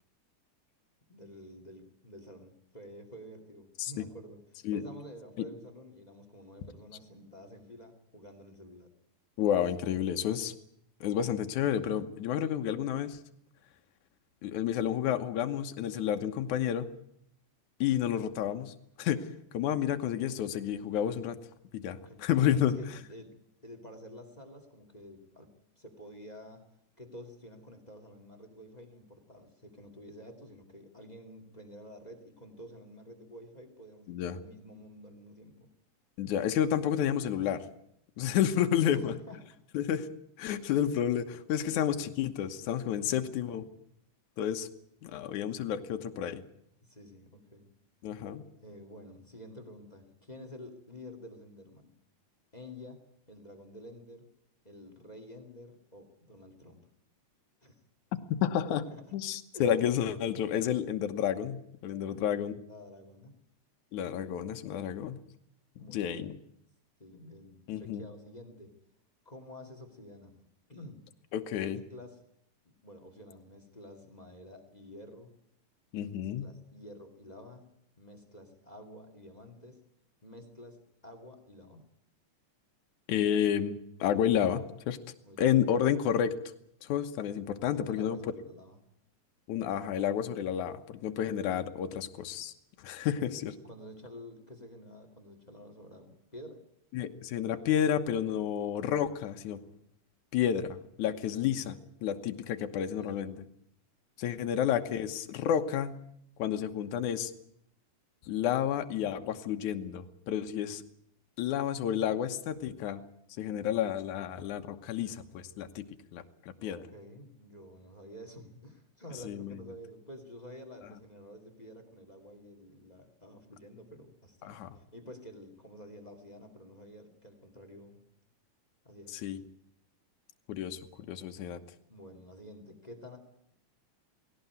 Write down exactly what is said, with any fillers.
del, del, del salón. Fue, fue divertido, me Sí, acuerdo. sí. Estábamos eh, afuera del salón y éramos como nueve personas sentadas en fila jugando en el celular. Wow, increíble. Eso es, es bastante chévere, pero yo me acuerdo que jugué alguna vez. En mi salón juga- jugamos en el celular de un compañero y no nos rotábamos. Como, ah, mira, conseguí esto, seguí, jugamos un rato y ya. Porque Es no- que el, el- el- para hacer las salas, como que al- se podía que todos estuvieran conectados a la misma red Wi-Fi, no importaba, sé que no tuviese datos, sino que alguien prendiera la red y con todos en la misma red de Wi-Fi podíamos entrar al Ya, mismo mundo al mismo tiempo. ya. Es que no tampoco teníamos celular. Ese es el problema. Ese es el problema. Pues es que estábamos chiquitos, estábamos como en séptimo. Entonces, ah, había un celular que otro por ahí. Sí, sí, ok. Ajá. Eh, bueno, siguiente pregunta. ¿Quién es el líder de los Enderman? ¿Enya, el dragón del Ender, el rey Ender o Donald Trump? ¿Será que es Donald Trump? Es el Ender Dragon. El Ender Dragon. La dragona. La dragona es una dragona. Muy Jane. bien. Sí, bien chequeado. Ujú. Siguiente. ¿Cómo haces obsidiana? Ok. Mezclas, bueno, opción A, mezclas madera y hierro, Ujú. mezclas hierro y lava, mezclas agua y diamantes, mezclas agua y lava. Eh, agua y lava, ¿cierto? Muy En bien. orden correcto. Eso también es importante El porque agua uno sobre la puede, lava. un, ajá, el agua sobre la lava, porque uno puede generar otras cosas. ¿Es cierto? Cuando se echa el, ¿qué se genera cuando se echa lava sobre agua? ¿Piedra? Eh, Se genera piedra, pero no roca, sino piedra, la que es lisa, la típica que aparece normalmente. Se genera la que es roca, cuando se juntan es lava y agua fluyendo, pero si es lava sobre el agua estática, se genera la, la, la roca lisa, pues la típica, la, la Ok, piedra. yo no sabía eso. La verdad Sí, creo que no sabía imagínate. eso. Pues yo sabía la- los Ah, generadores de piedra con el agua y el- la lava fluyendo, pero hasta ahí. ajá, Y pues que el, cómo se hacía la obsidiana, pero no sabía que al contrario hacía eso. sí, curioso, curioso ese dato. Bueno, la siguiente. ¿Qué tan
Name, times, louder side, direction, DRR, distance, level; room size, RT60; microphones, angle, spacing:
voice 1, 1.1-8.9 22.0-23.3 23.6-26.7 27.0-35.7 38.7-39.6 41.6-41.8 43.0-43.7 45.8-45.9 46.8-47.7 48.6-51.9 52.5-53.0 53.3-54.3 54.6-56.9 57.6-57.8 58.9-59.0 59.5-59.7 62.7-63.3 65.8-66.2 67.0-68.7 69.2-70.3 70.7-71.0 71.6-72.3 72.8-75.3 76.4-77.7 78.0-79.8 80.2-81.9 85.2-85.6 87.9-88.8 93.6-96.6 103.0-103.3 116.6-128.0 128.8-129.3 131.9-133.2, left 1 dB, 15° left, 8 dB, 2.0 m, -50 dB
voice 2, 9.4-10.5 11.0-13.2 14.4-16.9 17.8-21.4 21.7-22.8 34.1-34.4 36.2-37.6 38.2-39.1 39.7-40.1 40.4-43.6 44.4-44.7 45.0-46.4 48.0-48.4 58.3-62.6 63.9-65.2 65.8-66.4 67.7-68.0 71.3-71.8 75.9-76.5 83.1-85.0 85.4-86.3 86.8-88.2 89.5-92.5 92.8-93.6 96.9-99.6 100.3-103.4 104.2-106.0 106.4-107.3 108.2-110.8 111.4-113.0 113.4-115.8 116.1-116.2 116.6-116.8 119.3-119.5 124.4-124.8 129.1-129.4 130.5-130.8 131.1-131.6, left 9 dB, 75° left, 7 dB, 2.5 m, -30 dB
18.5 x 17.5 x 9.5 m, 0.75 s
omnidirectional pair, 3.6 m